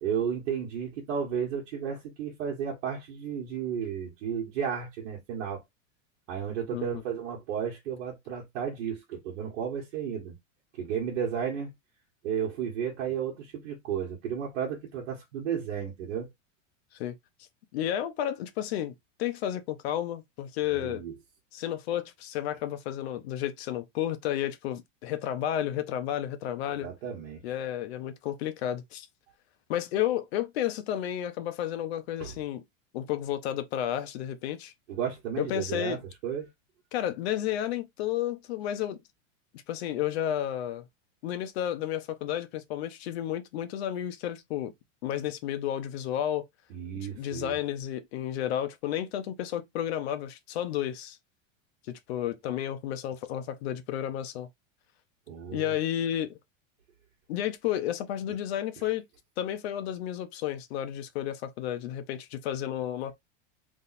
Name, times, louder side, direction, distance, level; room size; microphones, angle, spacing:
voice 1, 0.0-5.6 6.3-10.4 10.7-11.7 12.2-16.3 20.7-21.1 26.8-27.4 32.2-32.4 34.9-36.5 46.7-47.6 55.3-55.7, right 8 dB, 65° right, 1.7 m, -33 dB
voice 2, 6.7-7.0 16.9-17.1 17.7-21.0 21.5-26.9 27.4-29.1 29.7-32.6 32.9-34.7 35.4-36.0 36.9-39.0 39.7-40.8 41.2-44.7 45.0-46.5 47.2-51.2 51.9-54.5 55.5-56.4 57.3-59.0 59.4-63.1, left 11 dB, 55° left, 0.8 m, -32 dB
3.6 x 2.7 x 4.1 m
supercardioid pair, 175°, 38 cm